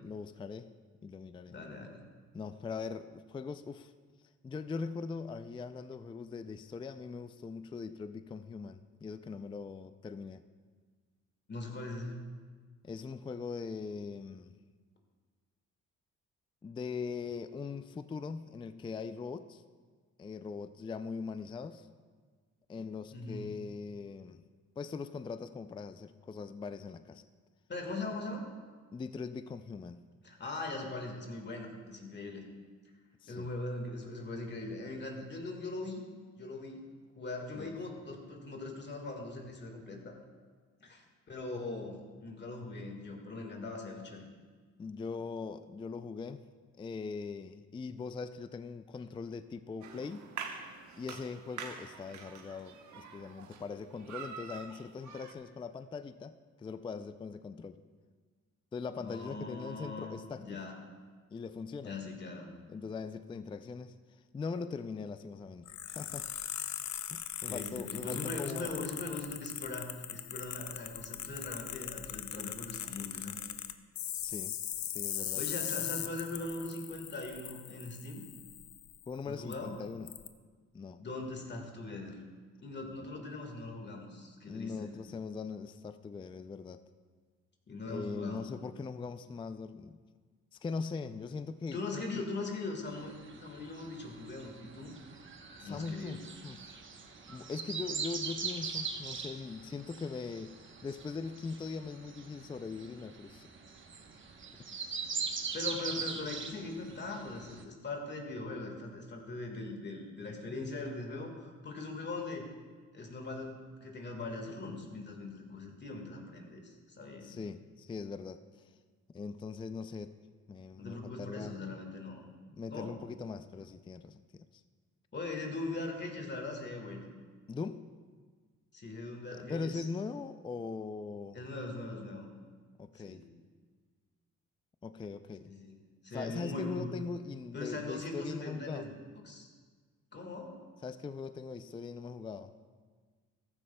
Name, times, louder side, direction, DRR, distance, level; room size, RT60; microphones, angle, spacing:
voice 1, 0.0-0.7 1.0-1.6 2.3-3.9 4.4-10.4 12.8-14.6 16.6-19.6 20.2-21.9 22.7-24.4 24.8-27.2 28.9-30.0 33.2-33.5 37.6-37.8 44.8-46.4 46.8-50.2 51.0-57.8 58.7-60.6 61.3-62.0 62.7-63.9 64.3-66.3 67.1-68.7 74.2-74.6 74.9-75.4 79.1-80.1 80.7-81.0 83.0-83.1 84.5-86.8 87.9-90.0 90.6-92.0 95.6-96.6 97.0-100.6 100.8-103.5 117.2-118.4 119.1-120.1 120.5-121.6 122.6-124.6 127.5-127.8 129.3-131.4 132.8-133.2 134.8-135.5 136.1-138.9 140.8-142.5, left 5 dB, 15° left, 11 dB, 0.3 m, -41 dB
voice 2, 1.5-2.0 11.5-12.2 23.1-23.5 27.7-28.5 30.2-32.4 33.3-36.0 36.4-36.9 37.2-40.2 40.8-44.2 59.0-60.8 61.8-62.5 67.5-73.4 75.4-78.3 79.2-79.8 81.0-82.2 82.6-84.9 87.7-88.5 91.7-94.9 95.6-96.2 105.5-112.5 112.9-117.4 120.8-122.2 122.7-122.9 125.1-127.1 128.7-129.8 131.3-132.3 132.9-133.2 135.5-135.7 136.0-136.9 137.5-139.0 139.2-139.5 140.1-140.6, left 2 dB, 35° left, 2 dB, 1.7 m, -41 dB
sound 1, 49.8-55.3, right 6 dB, 70° right, 1.1 m, -46 dB
sound 2, 65.7-79.0 79.5-79.6 80.1-80.3, left 11 dB, 70° left, 0.6 m, -40 dB
sound 3, 92.9-107.6, right 5 dB, 40° right, 1.1 m, -42 dB
14.5 x 12.5 x 2.2 m, 1.5 s
cardioid pair, 90°, 30 cm